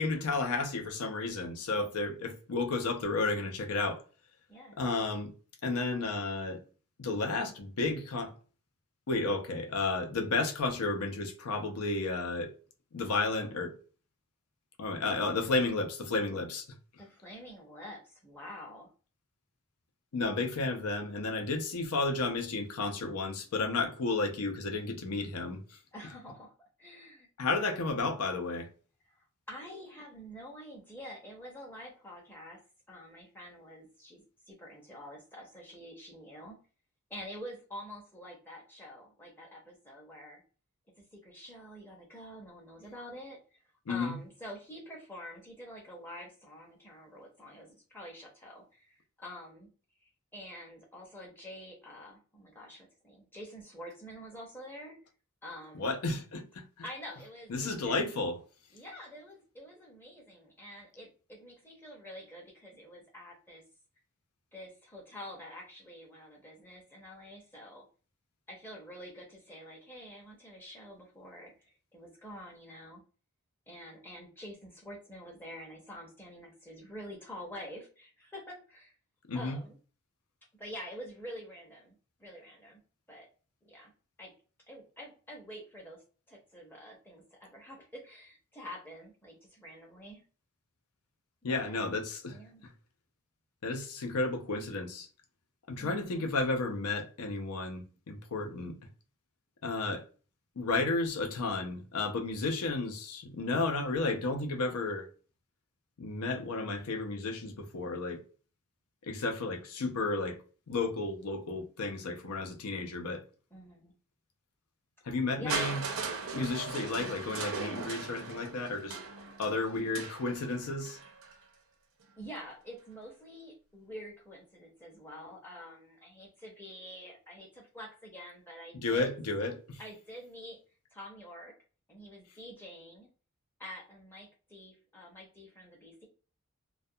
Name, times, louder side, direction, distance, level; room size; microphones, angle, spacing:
voice 1, 0.0-4.0 4.8-5.3 5.6-6.6 7.0-8.3 9.1-12.5 12.9-13.7 14.8-16.6 20.1-25.6 27.4-28.7 43.9-44.2 55.7-56.6 57.5-58.4 79.3-79.6 91.4-92.4 93.6-95.1 95.7-98.8 99.6-100.0 100.6-105.1 106.0-108.2 109.1-110.4 110.7-113.2 115.1-115.8 116.3-119.0 119.4-121.0 128.7-129.6, left 3 dB, 85° left, 0.5 m, -32 dB
voice 2, 17.0-18.9 25.9-26.5 26.8-27.3 29.1-32.6 32.9-36.6 37.1-40.4 41.0-43.6 43.9-49.7 50.0-55.0 55.4-55.9 56.8-58.1 58.7-63.6 64.5-67.9 68.5-73.0 73.7-78.9 79.3-79.8 80.6-82.8 83.1-83.3 83.6-83.9 84.2-84.3 84.7-90.2 91.4-91.8 92.3-92.6 95.8-96.3 113.5-113.9 115.4-115.9 119.7-120.0 122.2-129.1 129.4-129.5 129.8-130.6 130.9-131.5 131.9-133.1 133.6-136.1, equal, 10° left, 0.5 m, -47 dB
Crushing, 115.5-121.4 122.4-122.5, right 4 dB, 70° right, 0.5 m, -38 dB
2.3 x 2.1 x 2.6 m
head